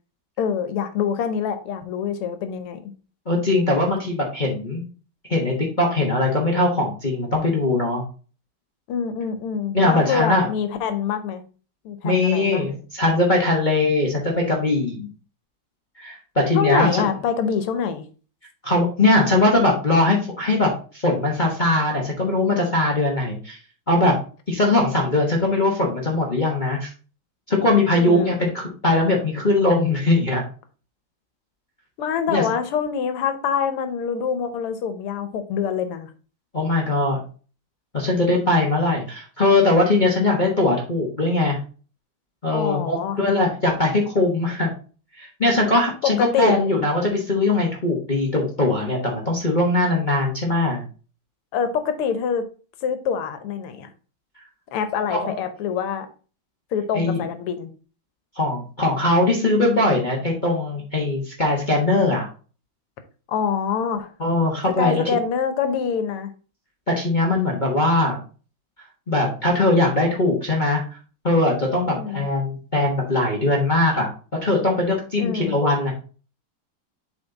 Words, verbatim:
เอออยากดูแค่นี้แหละอยากรู้เฉยๆว่าเป็นยังไงเออจริงแต่ว่าบางทีแบบเห็นเห็นในติ๊กต็อกเห็นอะไรก็ไม่เท่าของจริงมันต้องไปดูเนาะอืมอืมอืมเนี่ยแล้วคือแบบเหมือนฉันอะมีแผนมากไหมมีแผมีนอะไรปะฉันจะไปทะเลฉันจะไปกระบี่แต่ทีช่วงไหนเนี้ยฉันอ่ะไปกระบี่ช่วงไหนเขาเนี่ยฉันว่าจะแบบรอให้ฝให้แบบฝนมันซาซาเนี่ยฉันก็ไม่รู้ว่ามันจะซาเดือนไหนเอาแบบอีกสักสองสามเดือนฉันก็ไม่รู้ว่าฝนมันจะหมดหรือยังนะฉันกลัวมีพายุอืมไงเป็นคือไปแล้วแบบมีคลื่นลมอะไรอย่างเงี้ยไมาแต่เนี่ยว่าช่วงนี้ภาคใต้มันฤดูมรสุมยาวหกเดือนเลยนะโอ้ my god แล้วฉันจะได้ไปเมื่อไหร่เธอแต่ว่าทีเนี้ยฉันอยากได้ตั๋วถูกด้วยไงเอออ๋องกด้วยแหละอยากไปให้คุ้มอะเนี่ยฉันก็ฉันก็แพลปกตินอยู่นะว่าจะไปซื้อยังไงถูกดีตรงตั๋วเนี่ยแต่มันต้องซื้อล่วงหน้านานๆใช่ไหมเออปกติเธอซื้อตั๋วในไหนอ่ะแอปอะไรเอาใช้แอปหรือว่าซื้อตรไองกับสายการบินของของเขาที่ซื้อบ่อยๆนะไอ้ตรงไอ้สกายสแกนเนอร์อ่ะอ๋อเออเข้าไปสกายสแล้วทีแกนเนอร์ก็ดีนะแต่ทีเนี้ยมันเหมือนแบบว่าแบบถ้าเธออยากได้ถูกใช่ไหมเธออาจจะต้องแบบแพลอืมนแพลนแบบหลายเดือนมากอ่ะแล้วเธอต้องไปเลือกจิ้อืม มทีละวันนะ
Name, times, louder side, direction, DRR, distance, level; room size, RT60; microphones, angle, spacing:
voice 1, 0.4-2.9 8.9-11.4 11.9-12.6 16.5-18.0 27.9-28.4 32.0-36.1 42.5-43.2 46.0-46.6 51.5-52.4 52.8-53.9 54.7-56.1 56.7-57.7 63.3-64.1 64.8-66.3 71.9-72.2 75.2-75.5, left 7 dB, 90° left, 10 dB, 1.9 m, -25 dB
voice 2, 3.3-4.8 5.3-8.0 9.7-10.5 12.0-15.1 16.0-17.0 18.6-23.6 23.9-24.1 24.5-26.9 27.5-30.4 32.3-32.5 36.5-37.2 37.9-41.6 42.4-44.7 45.2-50.8 55.1-55.4 56.9-57.2 58.4-62.3 64.2-65.0 67.0-68.2 69.1-70.8 71.2-74.1 74.4-75.9, left 2 dB, 25° left, -1 dB, 1.2 m, -20 dB
7.3 x 4.3 x 4.0 m, 0.37 s
omnidirectional pair, 2.4 m